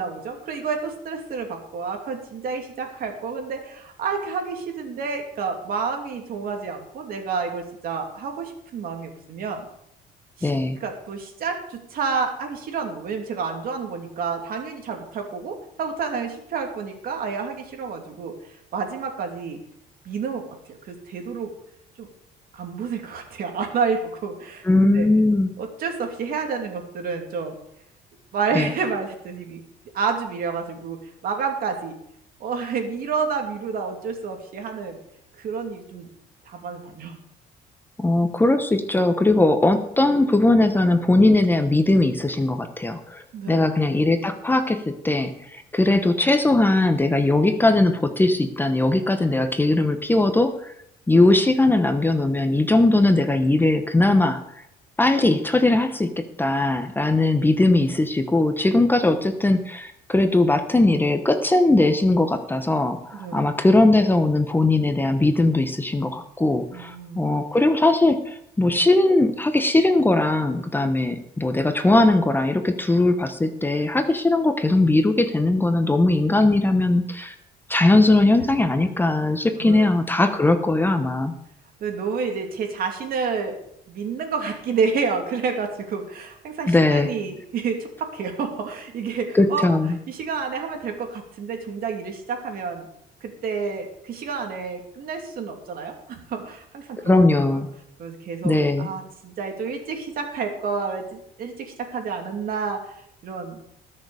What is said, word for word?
나오죠. 그리고 이거에 또 스트레스를 받고 아 그럼 진작에 시작할 거 근데 아 이렇게 하기 싫은데 그러니까 마음이 동하지 않고 내가 이걸 진짜 하고 싶은 마음이 없으면 시, 네. 그러니까 또 시작조차 하기 싫어하는 거. 왜냐면 제가 안 좋아하는 거니까 당연히 잘 못할 거고 잘 못하면 당연히 실패할 거니까 아예 하기 싫어가지고 마지막까지 미는 것 같아요. 그래서 되도록 좀 안 보낼 것 같아요. 안 하려고. 근데 음. 어쩔 수 없이 해야 되는 것들은 좀 말해 네. 말했더니 아주 미뤄가지고 마감까지 어, 미뤄다 미루다 어쩔 수 없이 하는 그런 일이 좀 다반사죠. 어 그럴 수 있죠. 그리고 어떤 부분에서는 본인에 대한 믿음이 있으신 것 같아요. 네. 내가 그냥 일을 딱 파악했을 때 그래도 최소한 내가 여기까지는 버틸 수 있다는 여기까지는 내가 게으름을 피워도 요 시간을 남겨 놓으면 이 정도는 내가 일을 그나마 빨리 처리를 할 수 있겠다라는 믿음이 있으시고 지금까지 어쨌든 그래도 맡은 일을 끝은 내신 것 같아서 네. 아마 그런 데서 오는 본인에 대한 믿음도 있으신 것 같고 어 그리고 사실 뭐 싫은 하기 싫은 거랑 그다음에 뭐 내가 좋아하는 거랑 이렇게 둘 봤을 때 하기 싫은 거 계속 미루게 되는 거는 너무 인간이라면 자연스러운 현상이 아닐까 싶긴 해요. 다 그럴 거예요 아마. 근데 너무 이제 제 자신을 믿는 것 같긴 해요. 그래가지고 항상 네. 시간이 촉박해요. 이게 그쵸. 어, 이 시간 안에 하면 될 것 같은데 정작 일을 시작하면 그때 그 시간 안에 끝낼 수는 없잖아요. 항상 그럼요. 그래서 계속 네. 아 진짜 좀 일찍 시작할 걸 일찍 시작하지 않았나 이런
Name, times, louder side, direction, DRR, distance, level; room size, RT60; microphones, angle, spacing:
voice 1, 0.0-9.6 10.4-10.5 10.8-19.6 20.0-21.5 22.0-22.1 22.5-25.1 25.6-27.5 28.3-29.6 29.9-31.0 31.2-32.0 32.4-35.0 35.4-36.1 36.5-37.1 43.3-43.8 63.1-63.5 66.7-67.3 79.6-79.9 81.8-83.6 83.9-89.7 90.1-92.8 93.2-97.6 98.0-103.6, right 5 dB, 60° right, 3 dB, 2.7 m, -29 dB
voice 2, 10.4-10.8 24.6-25.5 28.5-28.7 38.0-44.8 45.0-50.7 51.1-54.4 55.0-77.3 77.7-81.3 86.7-87.1 89.3-90.0 97.0-97.7 98.4-98.9, left 2 dB, 10° left, 8 dB, 0.9 m, -19 dB
20.0 x 6.7 x 4.9 m, 0.75 s
cardioid pair, 110°, 17 cm